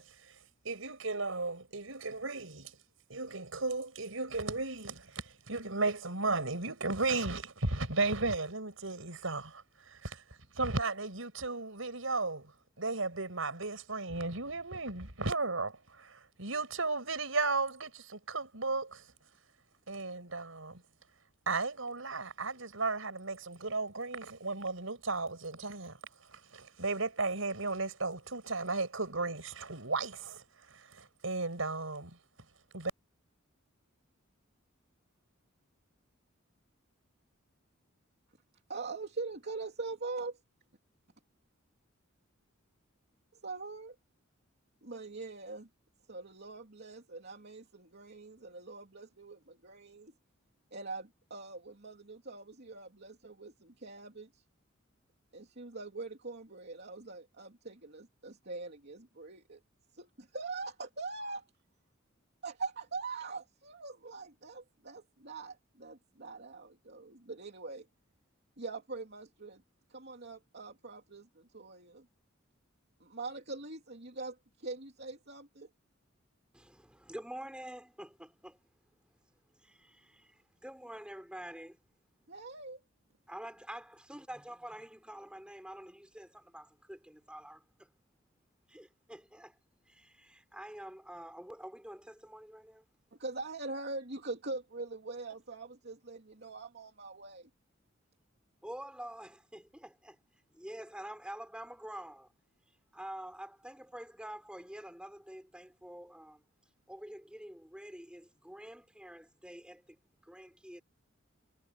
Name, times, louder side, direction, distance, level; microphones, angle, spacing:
voice 1, 0.0-2.8 3.1-10.2 10.5-12.5 12.8-19.1 19.9-20.8 21.5-26.0 26.3-32.2 32.7-32.9, right 3 dB, 85° right, 5.4 m, -35 dB
voice 2, 38.7-40.4 43.4-43.9 44.8-45.7 46.1-50.1 50.7-54.4 55.3-59.6 59.9-61.4 62.4-67.9 68.6-69.6 69.9-72.1 73.0-75.7 82.3-82.8 93.1-97.5, right 3 dB, 55° right, 2.9 m, -43 dB
voice 3, 76.5-78.6 79.6-81.8 83.3-87.9 88.7-89.6 89.9-92.8 98.6-100.2 100.5-102.3 102.9-106.4 106.9-110.0 110.2-110.8, right 1 dB, 5° right, 5.0 m, -47 dB
head